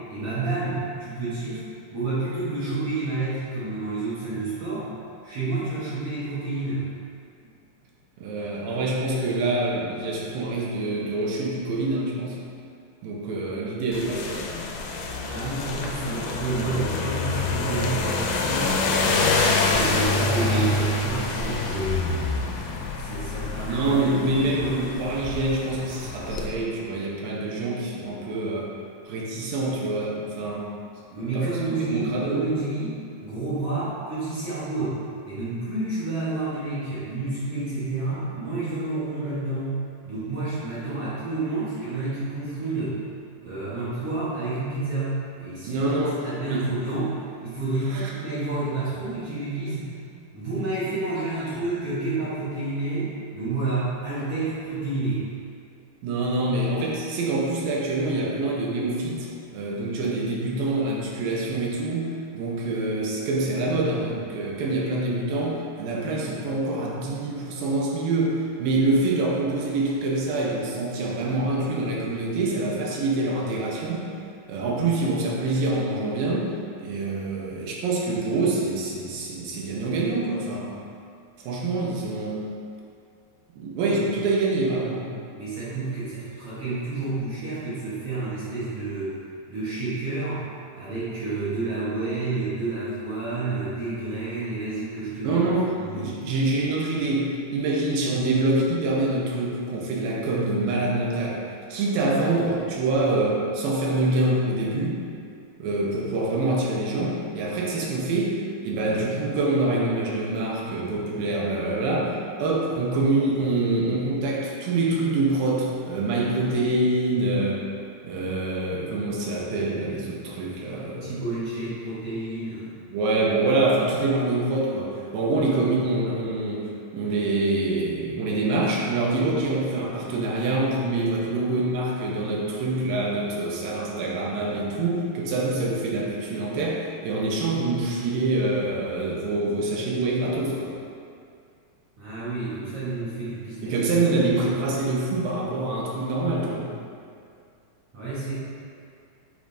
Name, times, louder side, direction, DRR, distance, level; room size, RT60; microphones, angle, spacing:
voice 1, 0.0-1.6 1.9-4.9 5.2-6.9 15.3-18.7 19.7-22.2 23.0-24.8 31.1-39.7 40.0-43.0 43.4-49.9 50.3-55.3 85.3-89.2 89.5-90.4 90.7-95.4 95.7-96.2 121.0-122.7 142.0-144.3 147.9-148.3, right 3 dB, 60° right, -11 dB, 1.7 m, -29 dB
voice 2, 8.2-12.4 13.0-14.6 20.5-20.7 23.6-28.7 29.1-30.7 31.3-32.5 45.6-46.2 46.5-46.7 47.9-48.1 56.0-74.1 74.5-76.5 76.8-80.8 81.4-82.4 83.6-85.1 95.2-101.4 101.7-105.0 105.6-108.4 108.6-117.6 118.0-121.2 122.9-140.7 143.6-146.7, right 2 dB, 80° right, -3 dB, 2.7 m, -25 dB
car driving past, 13.9-26.5, left 3 dB, 80° left, 2.1 m, -26 dB
8.4 x 5.0 x 2.6 m, 2.3 s
omnidirectional pair, 4.1 m